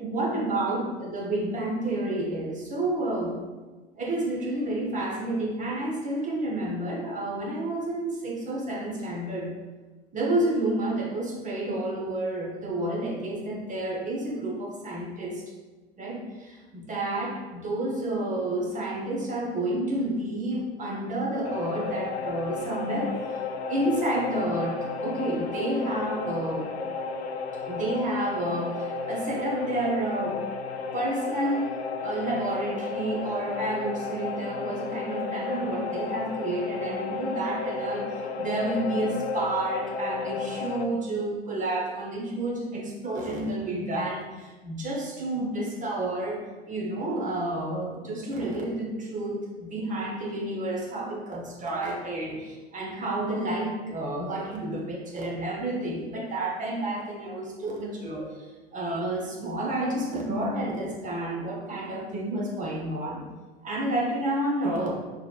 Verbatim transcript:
What about the Big Bang Theory is? So, uh, it is literally very fascinating, and I still can remember uh, when I was in sixth or seventh standard, there was a rumor that was spread all over the world, I guess, that there is a group of scientists, right? That those uh, scientists are going to live under the earth, that uh, somewhere inside the earth. Okay, they have uh, they have uh, uh, set up their uh, personal uh, laboratory, or I would say there was a kind of tunnel what they have created, and into that tunnel there will be a spark and a huge collapse, and the huge explosion will be done just to discover, you know, uh, just to reveal the truth behind the universe, how it got started, and how the light uh, got into the picture and everything. But that time back then I was too much uh, uh, small. I just could not understand what kind of thing was going on. And later on, uh,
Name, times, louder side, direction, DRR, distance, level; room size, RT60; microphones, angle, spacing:
voice 1, 0.0-3.4 4.0-9.5 10.1-15.4 16.0-23.4 23.7-26.7 27.6-30.4 30.9-58.4 58.7-63.2 63.6-64.9, right 1 dB, 25° right, -1 dB, 1.2 m, -30 dB
sound 1, 21.4-40.8, left 4 dB, 85° left, 0.5 m, -33 dB
4.8 x 4.7 x 2.3 m, 1.2 s
figure-of-eight pair, 80°, 32 cm